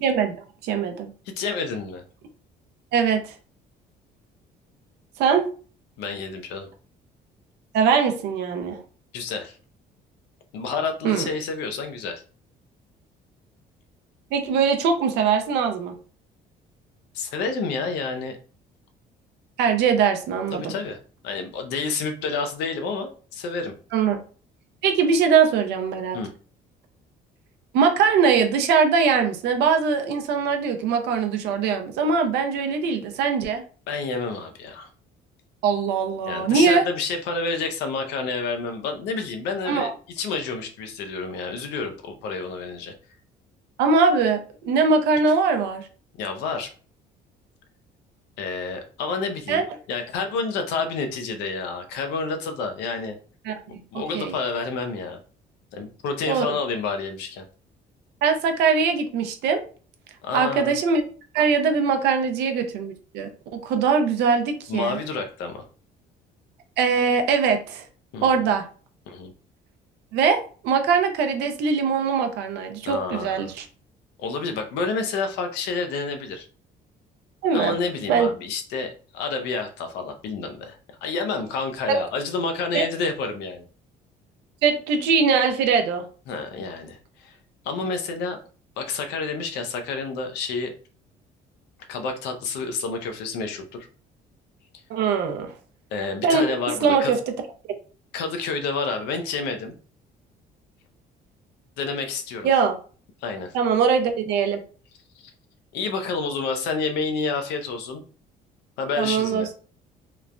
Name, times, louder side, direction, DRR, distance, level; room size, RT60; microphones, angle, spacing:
voice 1, 0.0-0.3 0.6-1.1 2.9-3.3 5.2-5.4 7.7-8.8 11.0-11.3 14.3-15.9 19.6-20.7 23.9-24.2 24.8-26.2 27.7-33.6 35.6-36.9 39.7-39.9 43.8-45.9 49.5-49.7 53.5-53.8 54.1-54.3 56.3-56.5 58.2-59.6 60.3-61.0 61.3-65.0 66.8-67.8 68.2-68.7 70.1-73.6 77.4-77.8 78.1-78.3 81.9-82.0 82.7-82.8 84.6-86.0 94.9-95.5 96.2-97.2 102.4-102.7 103.5-104.6 109.0-109.5, right 5 dB, 80° right, 5 dB, 0.5 m, -21 dB
voice 2, 1.4-2.0 6.0-6.7 9.1-9.6 10.5-12.2 17.1-18.4 20.5-21.0 21.2-23.7 26.1-26.3 33.9-34.9 36.3-39.9 40.1-42.9 46.2-46.7 48.4-49.6 49.9-53.2 53.9-55.2 55.7-57.4 60.2-60.7 64.7-65.7 68.1-68.3 69.1-69.3 72.8-73.5 74.2-76.4 77.5-83.7 86.3-87.4 87.6-88.4 88.8-90.7 91.9-93.9 95.9-97.2 98.1-99.7 101.8-102.5 103.2-103.5 105.7-108.0 108.8-109.5, left 4 dB, 90° left, 6 dB, 0.5 m, -29 dB
3.0 x 2.1 x 2.4 m, 0.40 s
cardioid pair, 110°, 17 cm